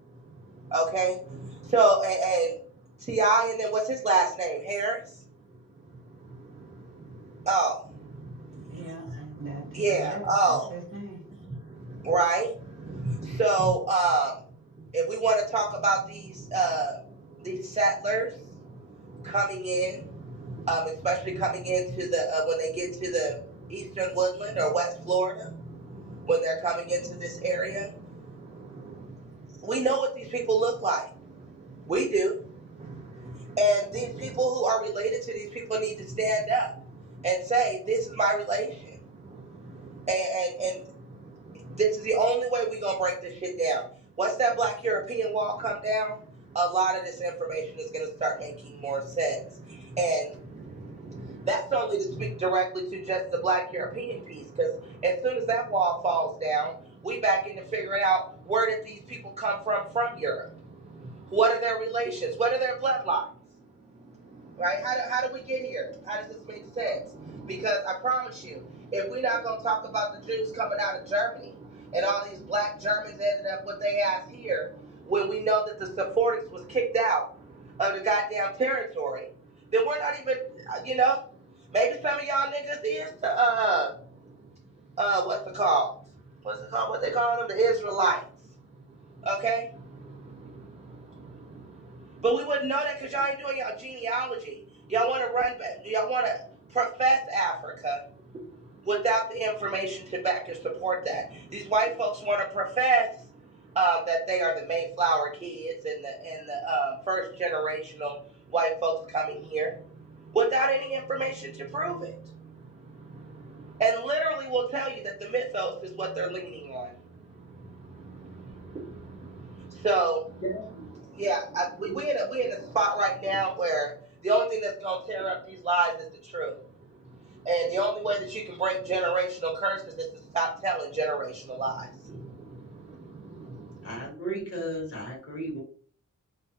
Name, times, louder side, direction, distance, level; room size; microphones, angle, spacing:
voice 1, 0.6-2.5 3.0-5.0 6.3-9.2 9.7-10.7 11.3-14.4 14.9-17.0 17.4-43.8 44.2-56.7 57.0-63.3 64.3-79.3 79.7-81.2 81.7-84.0 85.0-85.9 86.4-88.2 89.2-94.6 94.9-96.4 96.7-98.0 98.8-103.1 103.8-108.2 108.5-109.8 110.2-112.6 113.1-120.4 121.1-123.9 124.2-126.6 127.4-130.0 130.3-133.9, right 3 dB, 20° right, 0.3 m, -28 dB
voice 2, 8.7-11.3, right 2 dB, 40° right, 1.0 m, -39 dB
voice 3, 120.4-121.0 121.8-122.0 133.8-135.6, right 1 dB, 45° left, 1.0 m, -34 dB
2.3 x 2.1 x 2.6 m
wide cardioid pair, 155°, 32 cm